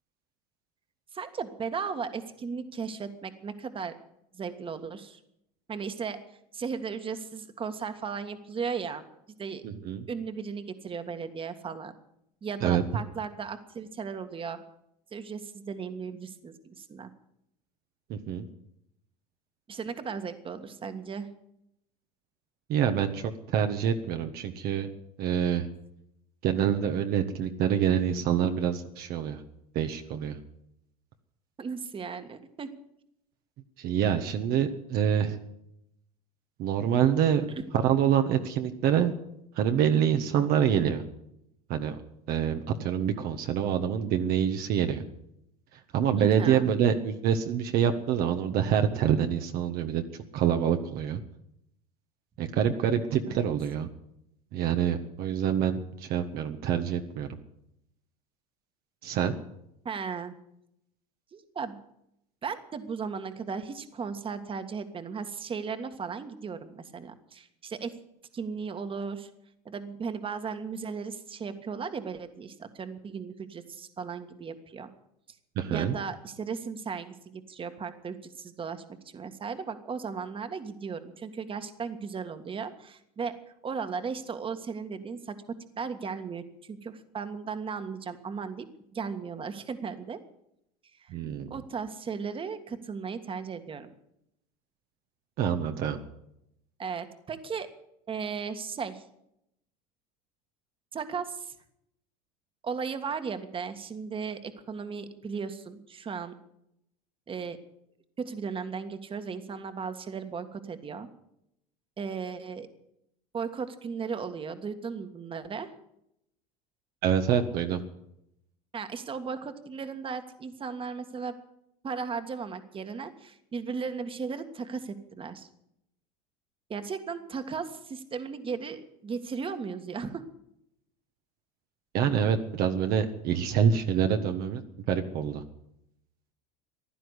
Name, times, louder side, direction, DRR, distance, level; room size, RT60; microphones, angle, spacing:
voice 1, 1.1-4.0 4.3-5.2 5.7-6.2 6.5-9.0 9.4-9.6 10.1-11.9 12.4-14.6 15.1-17.1 19.7-21.3 31.6-32.7 46.2-46.7 53.3-53.4 59.9-60.3 61.3-61.8 62.4-67.9 68.3-69.3 69.7-74.9 75.7-83.4 83.6-85.4 85.8-88.7 88.9-90.2 91.0-91.2 91.5-93.9 96.8-97.7 98.1-99.0 100.9-101.5 102.6-106.3 107.3-107.6 108.2-111.1 112.0-112.7 113.3-115.7 118.7-121.4 121.8-125.5 126.7-130.2, right 5 dB, 30° right, 9 dB, 1.8 m, -36 dB
voice 2, 9.6-10.0 12.6-12.8 18.1-18.4 22.7-24.9 25.2-25.7 26.4-29.4 29.7-30.4 33.8-35.4 36.6-37.4 37.8-39.1 39.6-41.0 41.7-41.9 42.3-45.0 45.9-50.0 50.3-51.2 52.4-53.9 54.5-57.3 59.0-59.4 75.6-76.0 91.1-91.5 95.4-96.0 117.0-117.8 131.9-134.6 134.9-135.4, right 8 dB, 55° right, 5 dB, 1.4 m, -26 dB
16.0 x 11.0 x 8.1 m, 0.79 s
hypercardioid pair, 90°, 19 cm